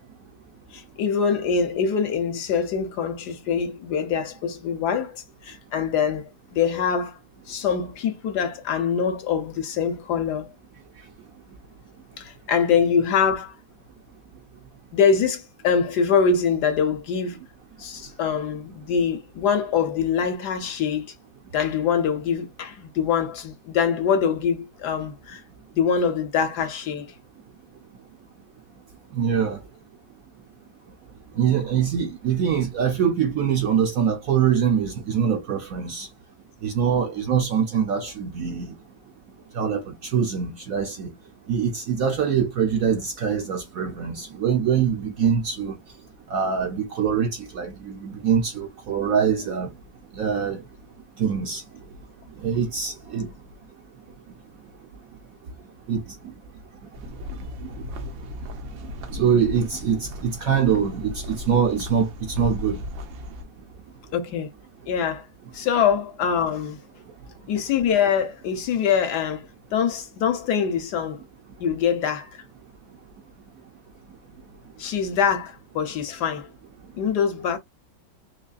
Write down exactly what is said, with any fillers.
even in even in certain countries where where they are supposed to be white, and then they have some people that are not of the same color, and then you have there's this um, favoritism that they will give s- um, the one of the lighter shade than the one they will give the one to than what they will give um, the one of the darker shade. Yeah. Yeah, and you see, the thing is, I feel people need to understand that colorism is, is not a preference. It's not it's not something that should be how would I put chosen, should I say. I- It's it's actually a prejudice disguised as preference. When when you begin to uh, be coloritic, like you, you begin to colorize uh, uh, things, it's it it so it's it's it's kind of it's it's not it's not it's not good. Okay, yeah. So um, you see where you see where um, don't s- don't stay in the sun. You get dark. She's dark, but she's fine. You know those back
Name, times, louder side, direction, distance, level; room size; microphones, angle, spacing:
voice 1, 0.7-7.2 7.5-10.5 12.2-13.6 14.9-17.4 17.8-21.1 21.5-25.4 25.7-27.1 64.1-64.5 64.9-65.3 65.5-66.8 67.5-69.5 69.7-71.2 71.6-72.4 74.8-76.5 77.0-77.6, left 6 dB, 65° left, 1.2 m, -24 dB
voice 2, 29.1-29.6 31.4-36.1 36.6-38.7 39.5-41.1 41.5-45.8 46.3-49.7 50.2-50.6 51.2-51.6 52.4-53.3 55.9-56.0 59.1-62.8, right 7 dB, 65° right, 0.9 m, -23 dB
sound 1, 56.9-63.4, left 2 dB, 85° right, 1.6 m, -36 dB
4.0 x 3.0 x 2.4 m
omnidirectional pair, 2.0 m